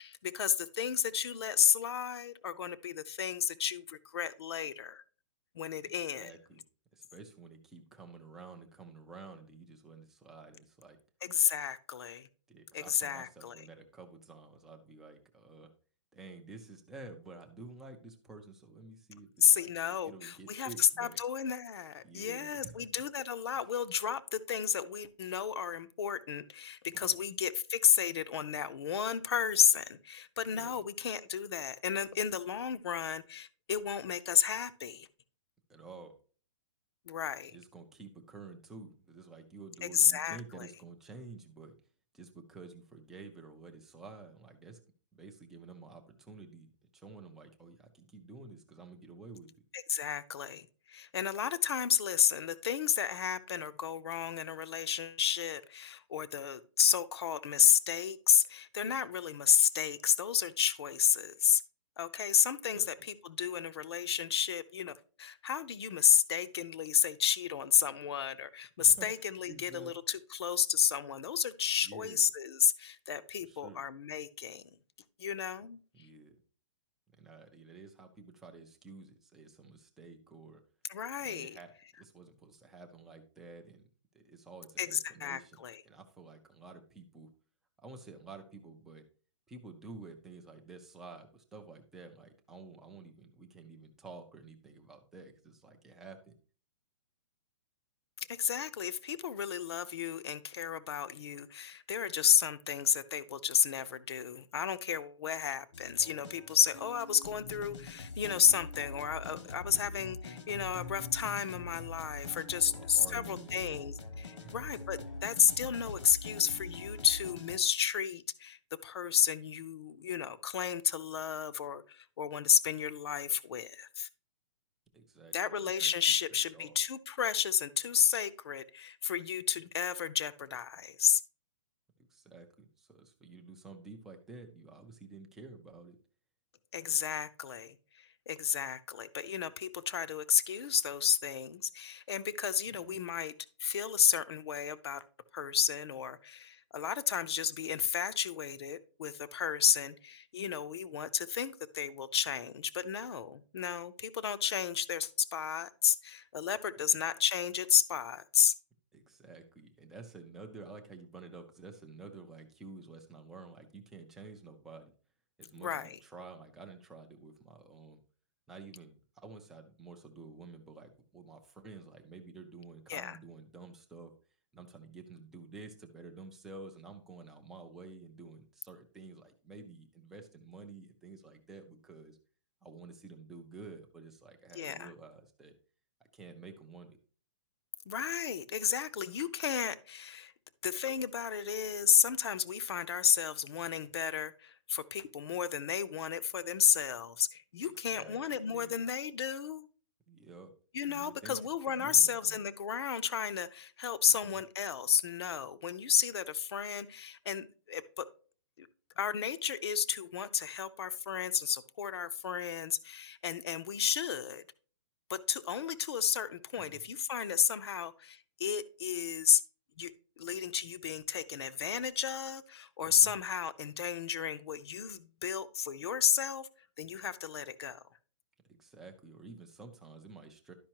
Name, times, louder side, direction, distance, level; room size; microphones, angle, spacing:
voice 1, 0.0-5.0 5.5-6.3 11.2-12.3 12.7-13.6 19.4-35.1 37.1-37.6 39.8-40.7 49.7-61.6 62.0-74.6 75.2-75.8 80.9-81.5 84.8-85.8 98.2-124.1 125.3-131.2 136.7-143.3 143.6-145.0 145.3-158.5 165.6-166.0 172.9-173.2 184.6-184.9 187.9-190.3 190.6-199.7 200.7-208.1 208.6-208.7 209.0-214.4 215.1-219.4 219.8-219.9 220.2-226.5 226.8-227.8, left 8 dB, 55° left, 0.6 m, -31 dB
voice 2, 5.8-6.6 6.9-11.0 12.5-15.7 16.1-21.2 22.0-22.9 23.5-23.6 26.9-27.1 30.5-30.8 35.7-36.1 37.5-41.8 42.1-44.8 45.1-49.5 62.7-62.9 68.8-69.9 71.8-72.2 73.4-73.8 75.9-76.4 77.2-80.6 81.2-83.9 84.1-85.6 85.8-87.3 87.8-89.1 89.5-96.3 109.5-110.0 112.6-113.7 114.4-114.6 124.9-125.9 126.3-126.8 132.1-136.0 142.7-142.9 156.8-157.0 158.9-164.9 165.4-168.0 168.5-174.1 174.5-182.2 182.6-185.5 186.1-187.0 197.6-198.8 200.1-200.5 200.9-201.4 201.7-202.4 204.1-204.4 216.6-216.8 222.9-223.1 228.6-230.5, right 4 dB, ahead, 0.4 m, -51 dB
sound 1, 105.7-117.6, left 3 dB, 70° left, 1.1 m, -44 dB
12.0 x 5.3 x 2.9 m
hypercardioid pair, 175°, 16 cm